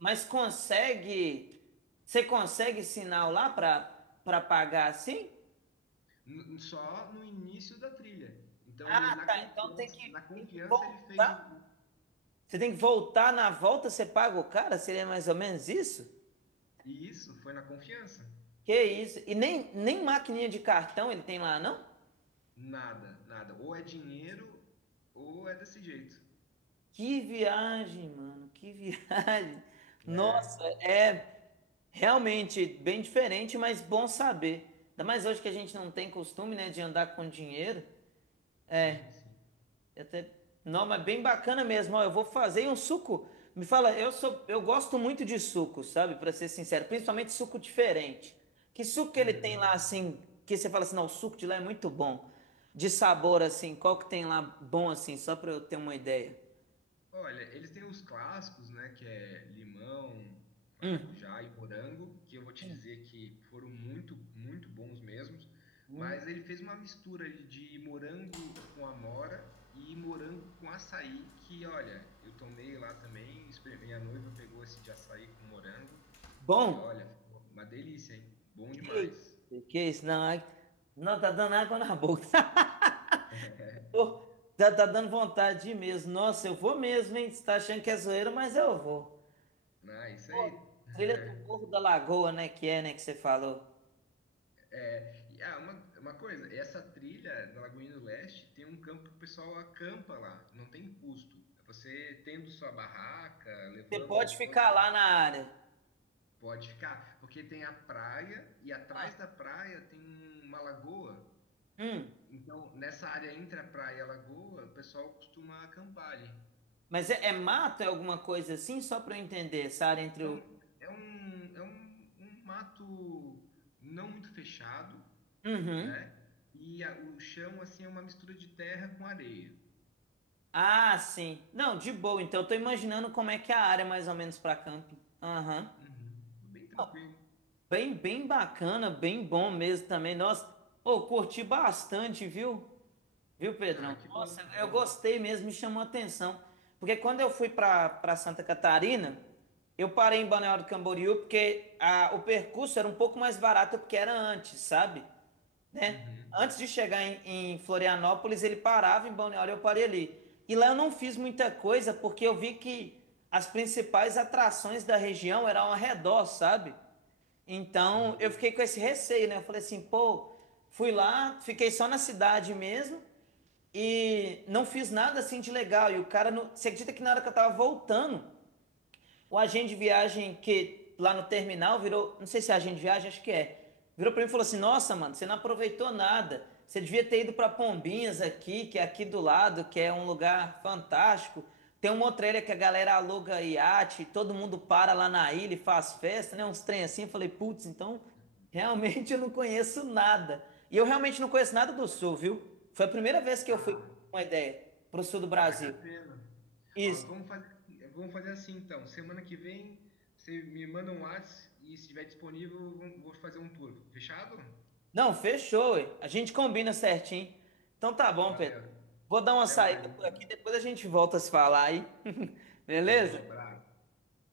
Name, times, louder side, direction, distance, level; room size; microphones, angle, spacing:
voice 1, 0.0-1.5 2.1-3.9 4.3-5.3 8.9-10.1 10.7-10.9 11.2-11.4 12.5-16.0 18.7-21.8 27.0-29.6 30.1-31.2 31.9-34.6 35.0-37.8 38.7-39.0 40.0-40.3 40.7-43.3 43.6-48.2 48.8-50.2 50.5-52.2 52.7-56.3 60.8-61.0 62.6-62.8 65.9-66.1 76.4-76.8 78.9-79.1 79.5-80.4 81.0-83.5 83.9-84.1 84.6-89.1 90.3-90.5 91.0-91.2 91.5-93.6 103.9-105.5 109.0-109.1 111.8-112.1 116.9-120.4 125.4-125.9 130.5-134.8 135.2-135.7 136.8-136.9 137.7-140.4 140.9-142.6 143.4-146.4 146.8-149.2 149.8-155.0 155.7-156.0 156.3-160.1 160.5-162.9 163.3-166.7 167.5-170.3 170.8-173.0 173.7-178.2 179.3-180.7 181.0-183.5 184.0-186.4 186.7-191.4 191.8-198.0 198.5-200.4 200.7-202.4 202.8-203.8 204.1-204.6 204.9-205.7 206.8-207.0 214.9-217.3 217.8-218.5 219.1-220.1 220.5-222.3 222.7-223.2, right 5 dB, 40° right, 0.4 m, -30 dB
voice 2, 6.3-11.6 16.8-18.5 22.6-24.6 25.1-26.2 30.0-30.6 38.7-39.4 49.1-49.7 57.1-60.5 60.8-76.0 76.6-79.3 83.3-84.0 89.8-91.5 94.6-104.6 106.4-111.3 112.3-116.5 120.2-123.5 123.8-125.1 125.8-126.2 126.5-129.6 135.8-137.2 143.7-144.8 155.9-156.4 167.9-168.2 198.1-198.5 203.5-204.0 205.4-206.4 206.7-209.8 210.2-214.7 218.2-218.8 219.5-220.3 222.9-223.6, left 4 dB, 65° left, 0.7 m, -46 dB
sound 1, 68.3-77.0, left 2 dB, 35° left, 3.6 m, -60 dB
13.5 x 11.5 x 5.6 m
head